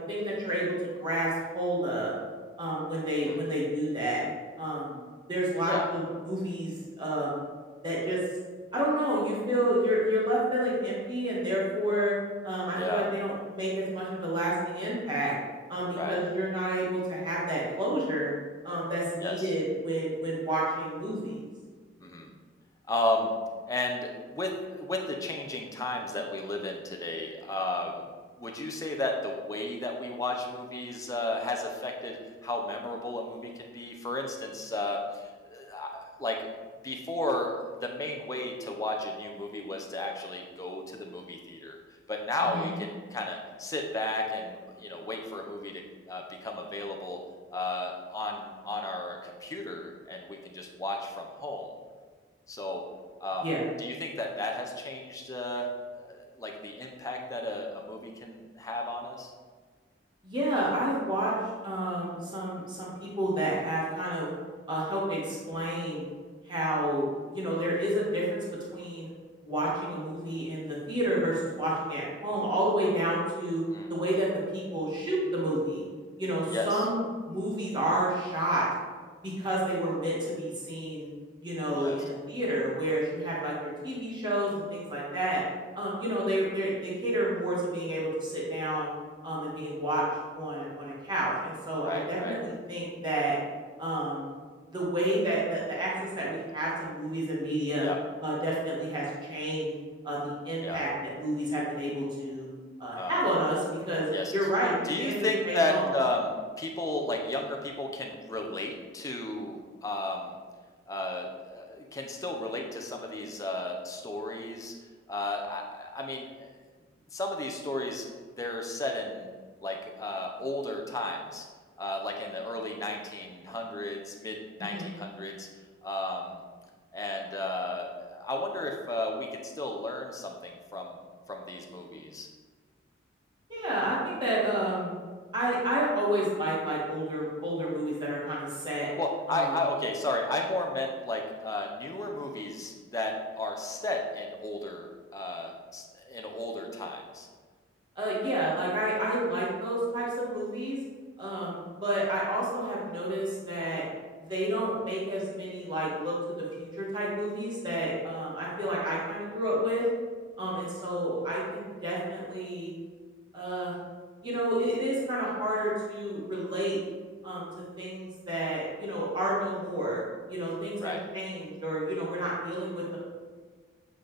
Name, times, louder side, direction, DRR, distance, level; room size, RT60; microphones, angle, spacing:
voice 1, 0.1-2.1 2.6-4.2 4.6-5.0 5.3-7.4 7.8-8.2 8.7-12.1 12.4-15.3 15.7-18.3 18.6-21.5 42.4-42.7 53.4-53.7 60.2-61.3 61.6-64.3 64.7-66.0 66.4-68.4 68.7-69.1 69.4-73.6 73.9-74.3 74.5-75.8 76.2-78.6 79.2-81.1 81.4-85.4 85.7-88.9 89.2-90.0 90.3-93.3 93.8-94.3 94.7-97.9 98.2-99.7 100.0-102.5 102.8-105.9 124.6-124.9 133.5-134.9 135.3-138.9 139.3-139.5 147.9-150.8 151.2-153.8 154.2-159.8 160.4-162.7 163.3-163.7 164.2-166.8 167.2-167.5 167.8-170.0 170.3-173.0, right 1 dB, 25° right, -6 dB, 1.5 m, -30 dB
voice 2, 12.7-13.1 15.9-16.2 19.2-19.5 22.0-22.3 22.9-23.3 23.7-28.0 28.4-36.5 36.8-41.8 42.1-47.2 47.5-51.7 52.5-52.8 53.2-53.5 53.8-55.7 56.0-59.3 73.7-73.9 76.5-76.8 81.8-82.0 91.8-92.4 97.8-98.0 100.6-100.8 102.9-103.2 104.1-104.3 104.8-110.4 110.9-114.7 115.1-116.5 117.1-119.3 119.6-121.5 121.8-125.5 125.8-126.4 126.9-131.0 131.3-132.3 139.0-147.3 160.5-160.7 170.8-171.0, left 2 dB, 20° left, 2 dB, 0.6 m, -34 dB
7.9 x 4.0 x 3.3 m, 1.5 s
head